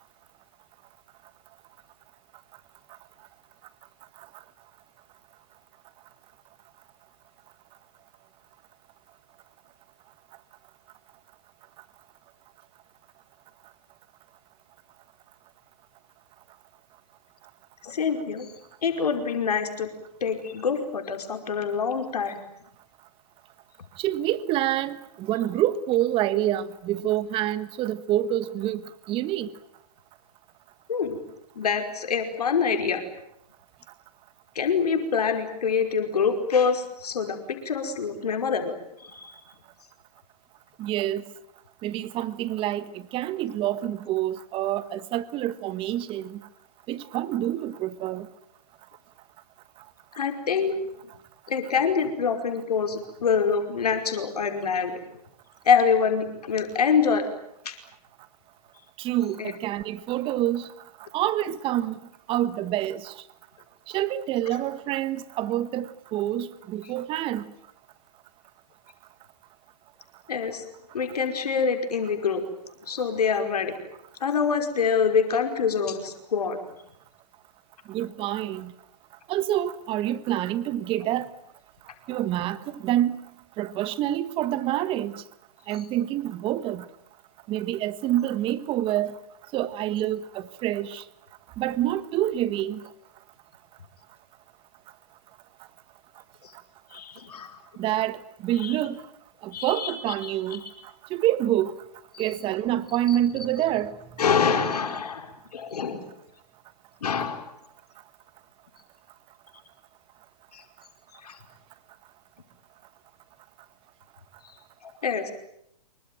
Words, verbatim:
Same here. It would be nice to take good photos after a long time. Should we plan one group poll idea beforehand so the photos look unique? Hmm, that's a fun idea. Can we plan a creative group post so the pictures look memorable? Yes, maybe something like a candid laughing pose or a circular formation. Which one do you prefer? I think a candid laughing pose will look natural and lively. Everyone will enjoy. True, a candid photos always come out the best. Shall we tell our friends about the post beforehand? Yes, we can share it in the group so they are ready. Otherwise, they will be confused on the spot. Good point. Also, are you planning to get a, your makeup done professionally for the marriage? I'm thinking about it. Maybe a simple makeover so I look uh, fresh but not too heavy. That will look uh, perfect on you. Should we book a salon appointment together? Yes,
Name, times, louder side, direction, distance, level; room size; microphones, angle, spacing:
voice 1, 17.8-18.5 18.8-19.9 20.2-22.4 30.9-31.2 31.6-33.0 34.6-39.4 50.1-50.8 51.5-55.0 55.7-57.3 57.7-57.8 59.4-59.5 70.3-70.6 70.9-72.4 72.9-73.8 74.2-76.6 96.9-97.6 98.6-98.7 99.5-99.9 100.2-100.6 102.1-102.3 103.1-103.2 104.2-105.3 105.5-106.0 107.0-107.5 110.5-110.6 111.2-111.4 115.0-115.3, left 6 dB, 75° left, 5.2 m, -25 dB
voice 2, 24.0-28.8 29.1-29.5 40.8-41.2 41.8-46.4 46.9-48.3 59.0-60.7 61.1-62.0 62.3-63.2 63.9-67.5 77.9-78.7 79.3-81.3 82.1-83.2 83.6-85.2 85.7-86.9 87.5-89.2 89.5-91.0 91.6-92.8 97.8-99.0 99.4-100.6 101.1-101.7 102.2-103.9, right 13 dB, 25° right, 1.4 m, -27 dB
26.0 x 24.0 x 9.2 m
hypercardioid pair, 130°, 20 cm